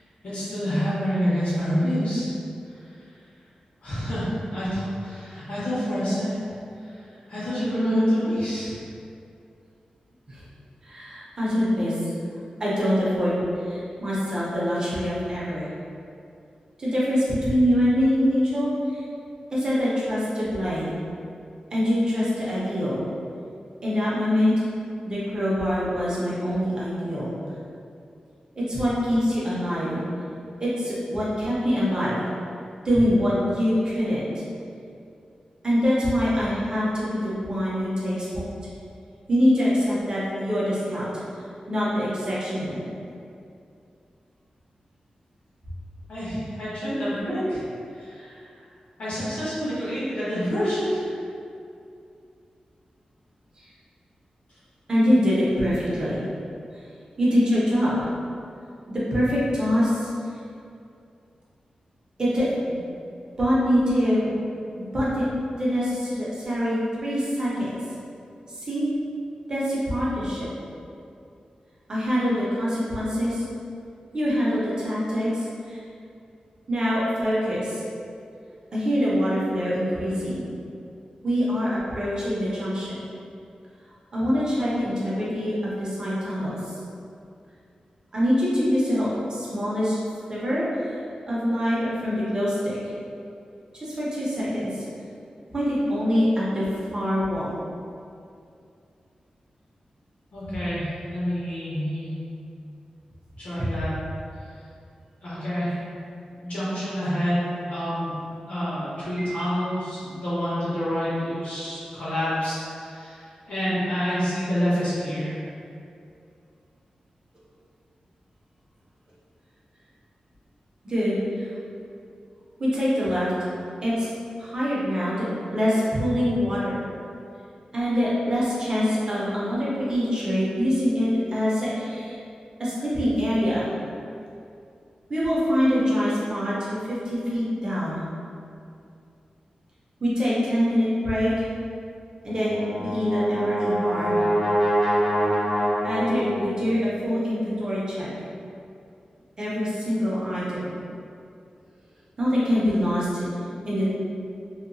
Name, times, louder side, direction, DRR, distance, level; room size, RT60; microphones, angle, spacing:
voice 1, 0.2-2.3 3.8-6.4 6.8-7.0 7.3-8.8 46.1-47.6 47.9-48.4 49.0-51.1 100.3-102.2 103.4-103.9 105.2-105.8 106.4-108.1 108.5-115.4, equal, 65° left, -11 dB, 1.1 m, -27 dB
voice 2, 10.8-11.9 12.6-15.7 16.8-19.0 19.5-21.0 21.7-23.0 23.8-24.5 25.0-27.3 28.6-30.0 30.6-32.3 32.8-34.2 35.6-38.3 39.3-41.1 41.7-42.8 54.9-56.2 57.2-58.0 58.9-60.1 62.2-62.5 63.4-64.3 64.9-65.3 65.6-67.8 68.5-68.9 69.5-70.5 71.9-73.4 74.1-75.8 76.7-77.8 78.7-80.4 81.2-83.1 84.1-86.7 88.1-90.0 90.3-91.0 91.3-92.8 93.8-94.8 95.5-96.6 96.9-97.5 103.6-103.7 109.2-109.3 120.8-121.5 122.6-123.3 123.8-124.1 124.4-125.2 125.5-126.7 127.7-132.2 132.6-133.7 135.1-138.0 140.0-141.5 142.2-144.1 145.8-148.1 149.4-150.6 152.2-153.3 153.7-153.8, equal, 35° right, -8 dB, 0.6 m, -24 dB
Brass instrument, 142.3-146.5, equal, 25° left, 0.4 m, -24 dB
2.7 x 2.2 x 2.5 m, 2.5 s
wide cardioid pair, 170°, 2 cm